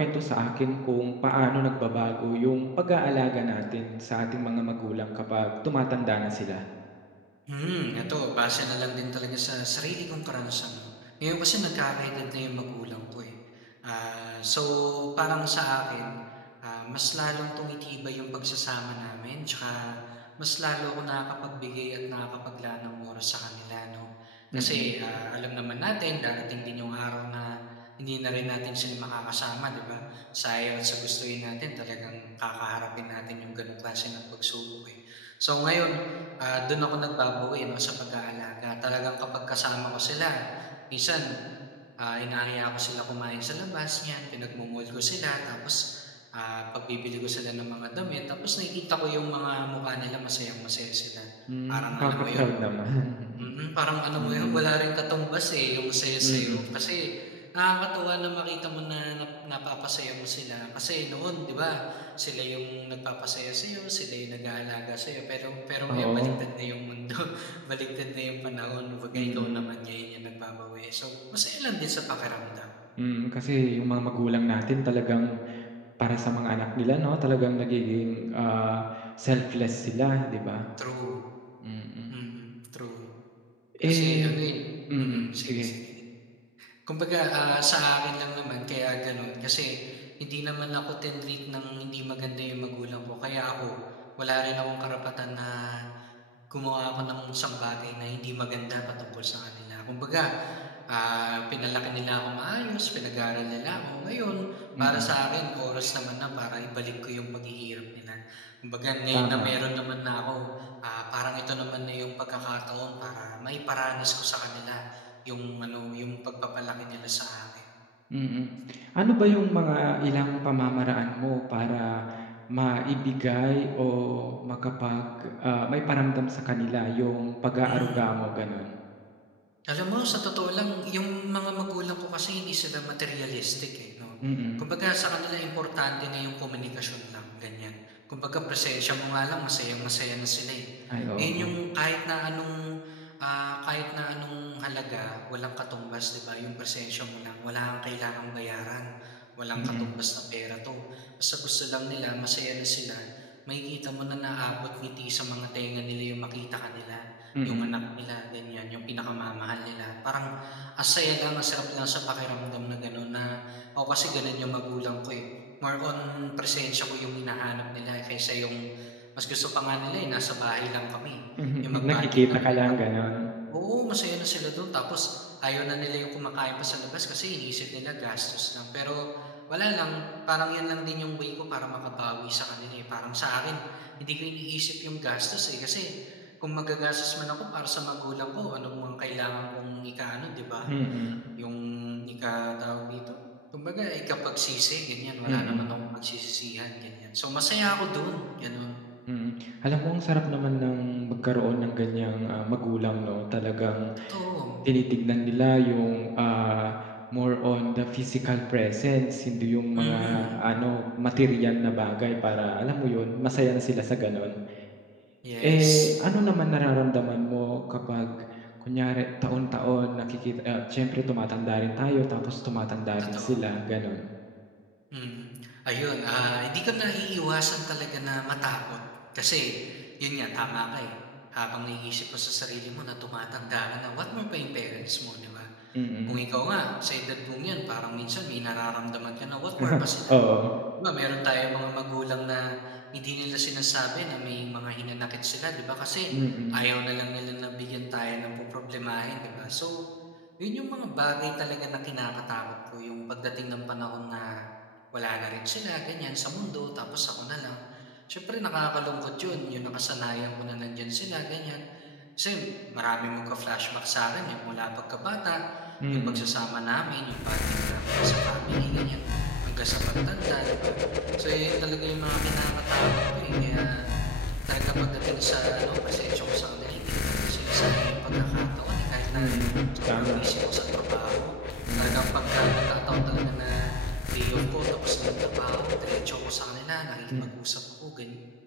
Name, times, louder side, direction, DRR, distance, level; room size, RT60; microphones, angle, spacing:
voice 1, 0.0-6.6 24.5-24.8 51.5-53.5 54.2-54.6 56.2-56.6 65.9-66.4 69.1-69.7 73.0-75.7 76.0-80.7 81.6-82.1 83.8-84.3 84.9-85.7 104.8-105.1 109.1-109.5 118.1-128.7 134.2-134.6 140.9-141.5 149.6-149.9 157.3-157.7 171.4-173.3 190.7-191.2 195.2-195.7 199.1-204.3 204.6-214.6 215.4-224.1 235.7-236.2 239.6-239.8 240.1-240.5 246.1-246.6 265.8-266.3 279.1-279.6 279.9-280.2 281.7-282.0 287.1-287.3, right 2 dB, 35° right, 4 dB, 0.5 m, -27 dB
voice 2, 7.5-16.2 16.6-41.4 42.0-51.3 51.7-52.5 53.4-72.7 80.8-81.2 82.1-83.1 83.8-84.6 85.0-86.0 86.6-93.8 94.2-96.1 96.5-117.6 127.6-128.0 129.6-134.1 134.6-165.2 165.6-172.6 173.5-193.2 193.5-198.8 204.1-204.6 209.7-210.4 215.2-215.9 223.1-223.4 224.9-228.8 229.1-230.9 231.3-240.1 240.8-249.9 250.4-254.5 254.9-273.9 274.5-288.2, right 3 dB, 85° right, 4 dB, 1.3 m, -32 dB
sound 1, 267.1-286.3, left 3 dB, 50° left, 0.5 m, -29 dB
12.5 x 6.7 x 6.3 m, 2.1 s
head